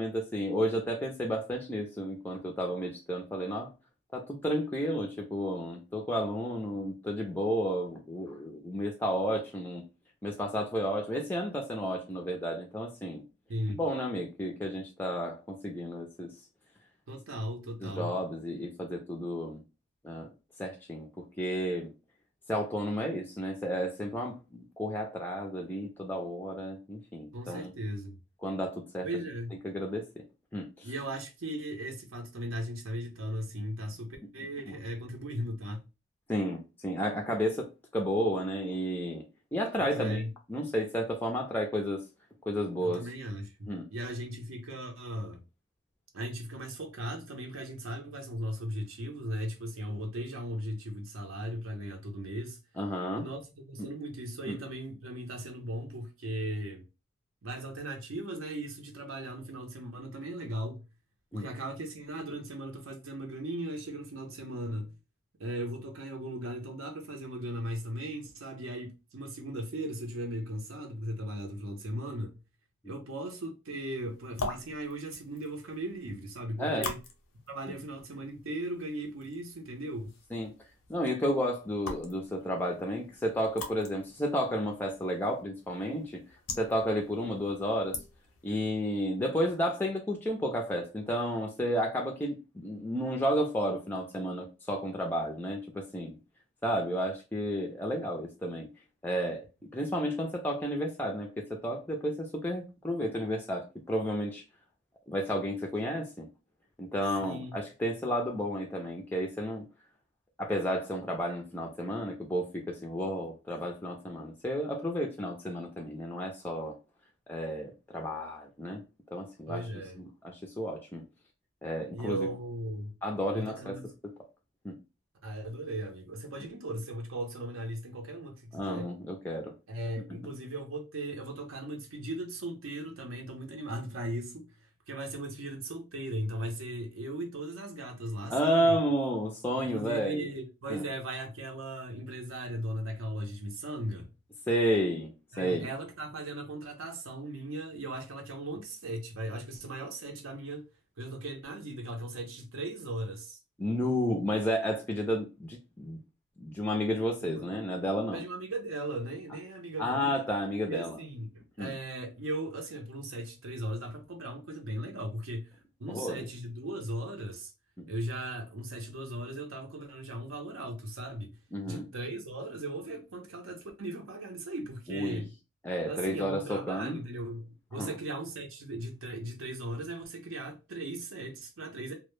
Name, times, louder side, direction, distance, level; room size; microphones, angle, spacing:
voice 1, 0.0-3.7 4.1-9.8 10.2-13.2 13.8-16.3 17.8-19.6 20.0-20.3 20.6-21.9 22.5-27.7 28.4-29.1 29.6-30.1 30.5-30.9 36.3-39.2 39.5-40.2 40.5-42.0 42.5-43.0 43.7-43.8 52.8-53.3 53.8-53.9 54.5-54.6 61.3-61.5 76.6-76.9 77.7-77.8 80.3-80.5 80.9-86.2 86.6-88.0 88.4-96.2 96.6-98.7 99.0-99.4 99.7-104.4 105.1-106.3 106.8-109.7 110.4-116.7 117.3-118.8 119.1-119.6 120.2-121.0 121.6-122.3 123.0-123.8 124.6-124.8 128.5-129.5 138.3-140.3 140.7-140.8 144.5-145.1 145.4-145.7 153.6-156.0 156.4-158.2 159.8-160.9 161.6-161.7 165.9-166.2 167.8-167.9 171.5-171.9 174.9-175.2 175.6-177.0 177.8-177.9, equal, 10° left, 0.3 m, -32 dB
voice 2, 13.5-13.8 17.1-18.1 27.3-28.2 29.0-29.6 30.8-35.8 39.8-40.3 42.8-45.4 46.1-52.6 53.1-56.8 57.4-60.8 61.3-64.9 65.4-72.4 72.8-77.0 77.5-80.1 107.2-107.6 119.5-120.0 121.9-123.0 123.3-123.9 125.2-128.9 129.7-134.5 134.9-138.8 139.6-144.1 145.3-150.7 151.0-153.4 157.2-157.5 158.1-160.2 160.7-167.5 167.9-171.4 171.6-175.3 175.9-181.9, right 1 dB, 75° right, 0.6 m, -37 dB
sound 1, 74.1-88.5, left 4 dB, 90° left, 0.6 m, -45 dB
2.1 x 2.0 x 3.0 m
head